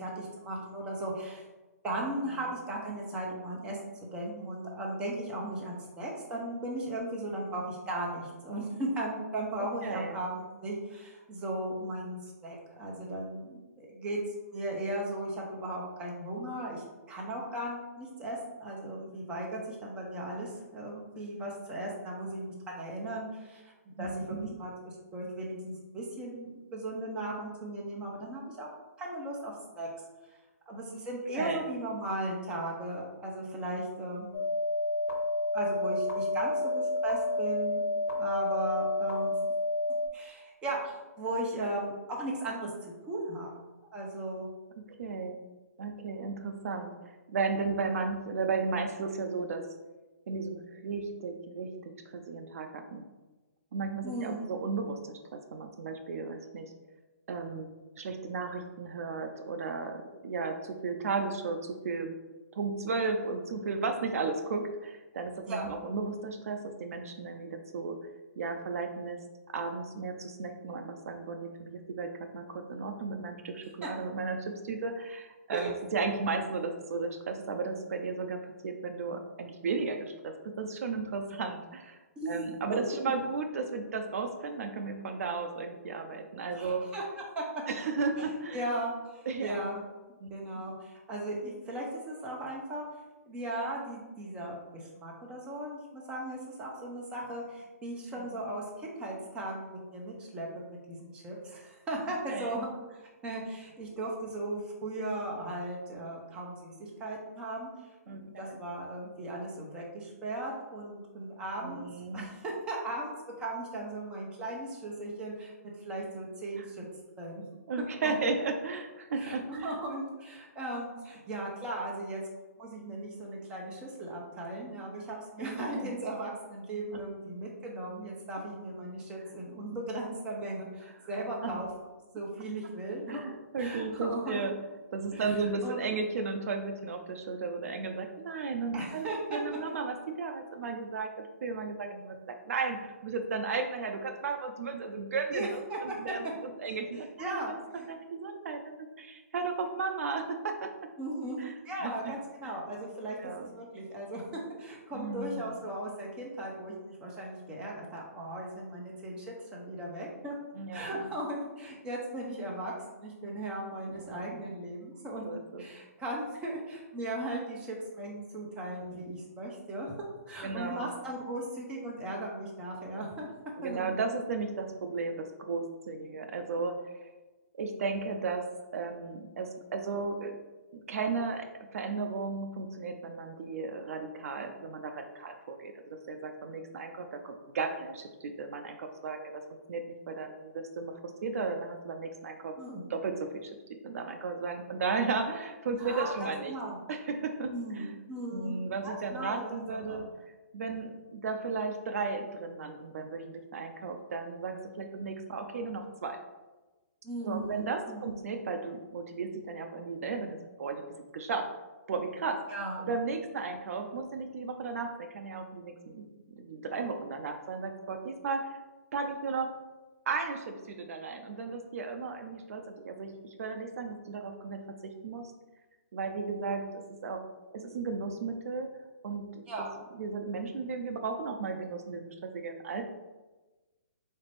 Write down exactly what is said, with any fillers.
fertig zu machen oder so. Dann habe ich gar keine Zeit, um an Essen zu denken und, ähm, denke ich auch nicht an Snacks, dann bin ich irgendwie so, dann brauche ich gar nichts und dann dann brauche ich am Okay. Abend nicht so meinen Snack. Also, dann geht's mir eher so, ich habe überhaupt keinen Hunger, ich kann auch gar nichts essen, also, irgendwie weigert sich dann bei mir alles irgendwie was zu essen. Da muss ich mich dran erinnern, dass ich wirklich mal zwischendurch wenigstens 'n bisschen gesunde Nahrung zu mir nehme, aber dann habe ich auch keine Lust auf Snacks. Aber es sind eher so Okay. die normalen Tage, also, vielleicht, ähm also, wo ich nicht ganz so gestresst bin, aber, ähm, ja, wo ich, ähm, auch nix anderes zu tun habe. Also Okay, okay, interessant. Weil denn bei manch oder bei den meisten ist es ja so, dass wenn die so 'n richtig, richtig stressigen Tag hatten und manchmal ist es ja auch so Mhm. unbewusster Stress, wenn man zum Beispiel, weiß ich nicht, ähm, schlechte Nachrichten hört oder, ja, zu viel Tagesschau, zu viel Punkt zwölf und zu viel was nicht alles guckt, dann ist das manchmal auch Ja. unbewusster Stress, dass die Menschen irgendwie dazu, ja, verleiten lässt, abends mehr zu snacken und einfach sagen: „Boah, ne, für mich ist die Welt grad mal kurz in Ordnung mit meinem Stück Schokolade, mit meiner Chipstüte.“ Ähm, es ist ja eigentlich meistens so, dass es so der Stress ist, aber dass es bei dir sogar passiert, wenn du eigentlich weniger gestresst bist, das ist schon interessant. Ähm, aber das ist schon mal gut, dass wir das rausfinden, dann können wir von da aus irgendwie arbeiten. Also Ja, ja. ja, Mhm. genau. Also, i vielleicht ist es auch einfach, ja, die dieser Geschmack oder so und ich muss sagen, es ist auch so 'ne Sache, die ich schon so aus Kindheitstagen mit mir mitschleppe mit diesen Chips. Also, Okay. äh, ich durfte so früher halt, äh, kaum Süßigkeiten haben. Das Okay. war irgendwie alles so weggesperrt und und abends Mhm. abends bekam ich dann so mein kleines Schüsselchen mit vielleicht so zehn Chips drin. Okay. Und, ähm, ja klar, also, jetzt muss ich mir nicht so 'ne kleine Schüssel abteilen, ja, aber ich habe es mir halt Okay. ins Erwachsenenleben irgendwie mitgenommen. Jetzt darf ich mir meine Chips in unbegrenzter Menge selber kaufen, so viel ich will. Okay, ich Und verstehe. Das ist dann so 'n bisschen und Engelchen und Teufelchen auf der Schulter, wo der Engel sagt: „Nein, und hör nicht auf deine Mama, was die damals immer gesagt hat früher immer gesagt hat.“ Und du hast gesagt: „Nein, du bist jetzt dein eigener Herr, du kannst machen, was du willst, also, gönn dir das.“ Und der das Engelchen sagt: „Nein, du Ja. das ist doch deine Gesundheit und das hör doch auf Mama.“ Mhm. Ja, ganz genau. Also, vielleicht ist Ja. es wirklich also, kommt Mhm. durchaus so aus der Kindheit, wo ich mich wahrscheinlich geärgert habe: „Oh, jetzt sind meine zehn Chips schon wieder weg.“ Ja. Und jetzt bin ich erwachsen, ich bin Herr meines Mhm. eigenen Lebens und So ist es. kann mir halt die Chipsmengen zuteilen, wie ich's möchte und mache Genau. es dann großzügig und ärgere mich nachher. Genau, das ist nämlich das Problem, das Großzügige. Also, ich denke, dass, ähm, es also, äh, keine Veränderung funktioniert, wenn man die radikal wenn man da radikal vorgeht. Also, dass du jetzt sagst, beim nächsten Einkauf, da kommt gar keine Chipstüte in meinen Einkaufswagen. Ja, das funktioniert nicht, weil dann wirst du immer frustrierter und dann hast du beim nächsten Einkauf Mhm. doppelt so viel Chipstüten in deinem Einkaufswagen. Von daher funktioniert das Ja, schon mal ganz nicht. genau. Mhm, mhm. Hm, was ich Ganz dann genau so raten sieht's aus. würde, wenn da vielleicht drei drin landen beim wöchentlichen Einkauf, dann sagst du vielleicht beim nächsten Mal: „Okay, nur noch zwei.“ So, und wenn Mhm, das mhm. funktioniert, weil du motivierst dich dann ja auch irgendwie selber, wenn du sagst: „Boah, ich habe das jetzt geschafft. Boah, wie krass.“ Und Ja. beim nächsten Einkauf muss ja nicht die Woche danach sein, kann ja auch die nächsten die drei Wochen danach sein, sagst du: „Boah, diesmal packe ich nur noch eine Chipstüte da rein.“ Und dann wirst du ja immer irgendwie stolz auf dich. Also, ich ich würde nicht sagen, dass du darauf komplett verzichten musst, weil wie gesagt, es ist auch es ist 'n Genussmittel und Ja. das wir sind Menschen, wir wir brauchen auch mal Genuss in diesem stressigen Alltag.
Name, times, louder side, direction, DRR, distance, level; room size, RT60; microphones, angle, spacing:
voice 1, 0.0-1.4 1.8-3.8 4.1-14.2 14.5-23.7 24.0-24.7 25.1-28.7 29.0-29.9 30.7-34.4 35.5-37.8 38.1-39.4 40.1-43.5 43.9-44.5 54.0-54.5 65.5-65.7 73.8-73.9 75.5-75.7 82.2-82.5 82.7-82.8 86.5-87.0 87.4-87.5 88.5-89.8 90.3-92.8 93.2-107.7 108.1-111.9 112.1-113.1 113.4-115.5 115.8-116.8 117.2-117.4 118.0-118.2 119.2-122.2 122.6-131.7 132.1-133.3 133.6-134.4 135.1-135.2 135.6-135.8 138.7-139.4 139.7-139.8 145.3-146.0 147.2-147.9 151.0-160.4 160.7-165.2 165.6-169.9 170.3-173.3 173.6-173.9 192.6-192.9 195.8-196.1 196.5-196.8 197.5-198.5 198.8-199.6 199.9-200.0 207.0-208.2 212.5-212.9 229.5-229.7, right 1 dB, 10° right, -2 dB, 0.5 m, -37 dB
voice 2, 9.8-10.2 24.0-24.5 31.3-31.7 34.2-34.3 44.9-45.4 45.8-49.6 50.3-53.0 53.7-56.7 57.3-57.7 58.0-62.1 62.5-68.0 68.4-69.2 69.5-82.0 82.3-86.8 87.7-88.7 89.3-89.6 90.2-90.3 98.2-98.4 102.3-102.6 108.1-108.6 111.6-112.3 116.6-116.7 117.7-119.8 125.4-125.9 126.9-127.0 131.4-131.6 133.1-134.5 134.9-150.7 151.4-151.5 151.8-152.1 152.4-152.5 153.2-153.5 154.9-155.5 160.6-161.1 163.9-164.4 165.2-165.7 168.8-169.1 170.4-170.9 173.6-177.1 177.6-178.5 178.7-180.3 180.7-181.5 181.7-189.4 189.7-190.9 191.2-192.6 192.9-193.6 193.8-196.5 196.9-198.0 198.3-200.1 200.5-206.2 207.2-210.8 211.1-211.4 211.9-212.4 212.8-218.4 218.9-219.5 220.1-224.6 225.0-225.3 225.9-227.2 227.5-228.7 229.0-229.7 229.9-232.9, right 4 dB, 60° right, 5 dB, 0.4 m, -35 dB
sound 1, 34.3-40.1, left 2 dB, 60° left, 0.9 m, -30 dB
4.0 x 2.5 x 3.3 m, 1.2 s
hypercardioid pair, 155°, 9 cm